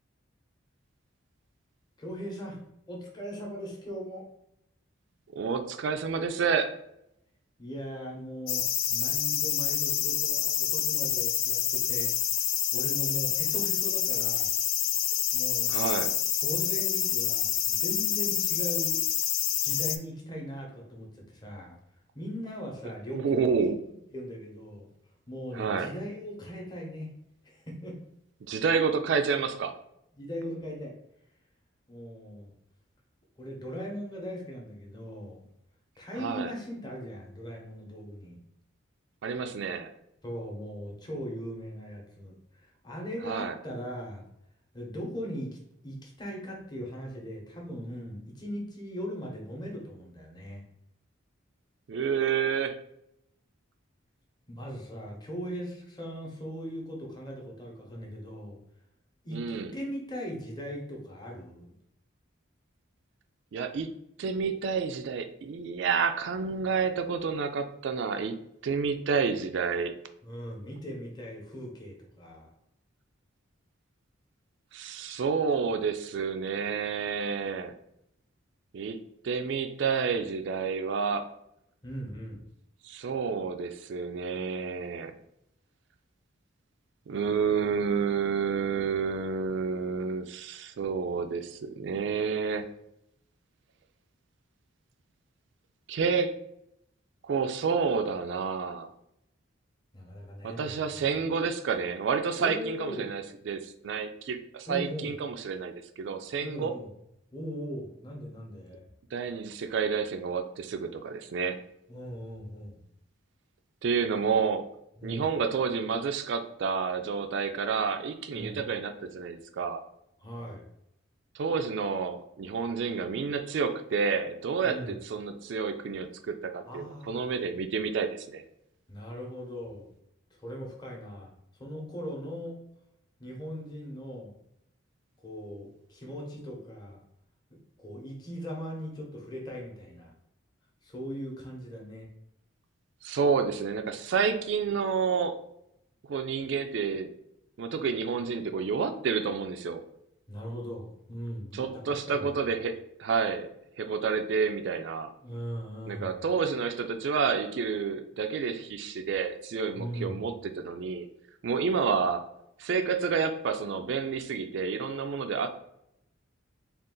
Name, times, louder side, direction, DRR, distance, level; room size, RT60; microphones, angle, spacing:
voice 1, 2.0-2.6 2.9-4.2 7.6-12.4 12.7-14.5 15.3-15.7 16.4-19.0 19.6-21.8 22.1-23.7 24.1-24.9 25.3-27.1 27.4-28.0 30.1-30.9 31.9-32.5 33.4-35.5 36.0-38.4 40.2-44.3 44.7-45.6 45.8-50.6 54.5-58.6 59.2-61.7 70.2-72.5 81.8-82.5 99.9-101.3 102.4-103.1 104.7-105.2 106.4-106.9 107.3-108.9 111.9-112.8 115.0-115.3 118.3-118.6 120.2-120.7 124.6-125.0 126.7-127.3 128.9-129.9 130.4-131.3 131.6-132.6 133.2-134.4 135.2-137.0 137.5-140.1 140.8-142.1 150.3-152.4 155.2-156.2 159.7-160.2, equal, 20° left, -1 dB, 0.8 m, -39 dB
voice 2, 5.3-6.7 15.7-16.1 23.1-23.8 25.5-25.9 28.5-29.7 36.2-36.5 39.2-39.9 43.2-43.6 51.9-52.8 59.3-59.7 63.5-63.9 64.2-68.4 68.6-69.9 74.7-77.7 78.7-79.0 79.2-81.2 82.8-85.1 87.1-92.6 95.9-96.3 97.3-98.9 100.4-106.7 109.1-111.6 113.8-114.7 115.0-119.8 121.3-128.4 143.0-145.4 146.1-147.1 147.6-149.8 151.5-153.5 153.8-155.1 155.9-161.1 161.4-162.2 162.6-165.5, right 5 dB, 60° right, 8 dB, 0.3 m, -29 dB
sound 1, 8.5-20.0, left 11 dB, 75° left, 0.4 m, -27 dB
3.8 x 2.4 x 3.7 m, 0.78 s
head